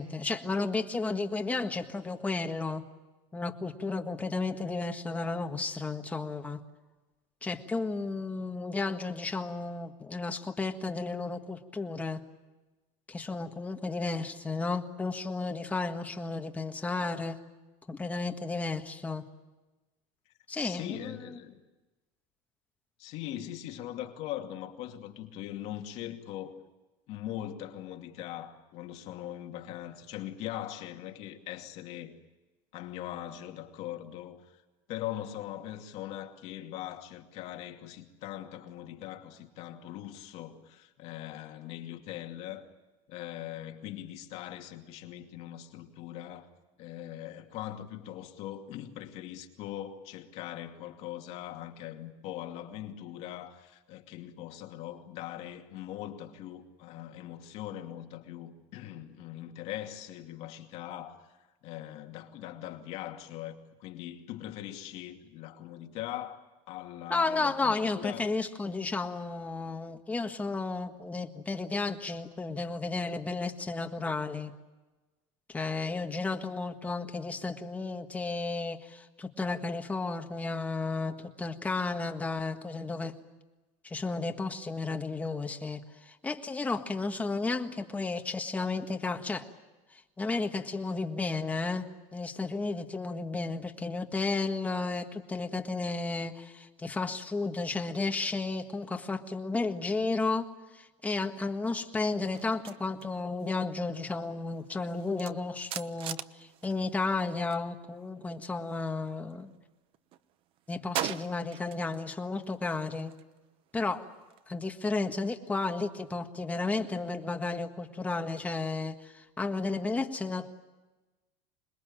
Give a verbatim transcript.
Cioè, ma l'obiettivo di quei viaggi è proprio quello, una cultura completamente diversa dalla nostra, insomma. Cioè, più un viaggio, diciamo, nella scoperta delle loro culture, che sono comunque diverse, no? Il nostro modo di fare, il nostro modo di pensare, completamente diverso. Sì, Sì, mm, eh, sì, sì, sì, sono d'accordo, ma poi soprattutto io non cerco molta comodità quando sono in vacanza, cioè mi piace, non è che essere a mio agio, d'accordo, però non sono una persona che va a cercare così tanta comodità, così tanto lusso eh, negli hotel, eh, quindi di stare semplicemente in una struttura, eh, quanto piuttosto preferisco cercare qualcosa anche un po' all'avventura, eh, che mi possa però dare molta più eh, emozione, molta più interesse, vivacità eh, da- da- dal viaggio, ecco. Quindi tu preferisci la comodità alla- no, no, no, io all'avventura? preferisco, diciamo, io sono dei- per i viaggi in cui devo vedere le bellezze naturali. Cioè, io ho girato molto anche gli Stati Uniti, tutta la California, tutto il Canada, cose dove ci sono dei posti meravigliosi. E ti dirò che non sono neanche poi eccessivamente cari. Cioè, in America ti muovi bene, eh? Negli Stati Uniti ti muovi bene perché gli hotel e tutte le catene di fast food, cioè riesci comunque a farti un bel giro e a, a non spendere tanto quanto un viaggio, diciamo, tra luglio e agosto in Italia o comunque, insomma, nei posti di mare italiani, sono molto cari. Però, a differenza di qua, lì ti porti veramente un bel bagaglio culturale, cioè hanno delle bellezze naturali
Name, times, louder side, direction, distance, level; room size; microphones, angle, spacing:
voice 1, 0.0-2.8 3.3-6.6 7.4-12.2 13.1-17.4 17.9-19.2 20.5-21.4 67.1-74.5 75.5-83.1 83.8-89.5 89.9-109.5 110.7-113.1 113.7-114.1 114.5-120.5, left 3 dB, 10° left, 1.6 m, -33 dB
voice 2, 20.5-21.6 23.0-26.6 27.1-32.2 32.7-34.6 34.9-42.7 43.1-46.5 46.8-61.4 61.6-68.3, left 12 dB, 55° left, 2.6 m, -41 dB
sound 1, 102.3-107.7 107.9-109.6 109.9-112.0 112.4-115.1, right 11 dB, 40° right, 0.9 m, -43 dB
27.0 x 21.0 x 9.0 m
cardioid pair, 165°, 13 cm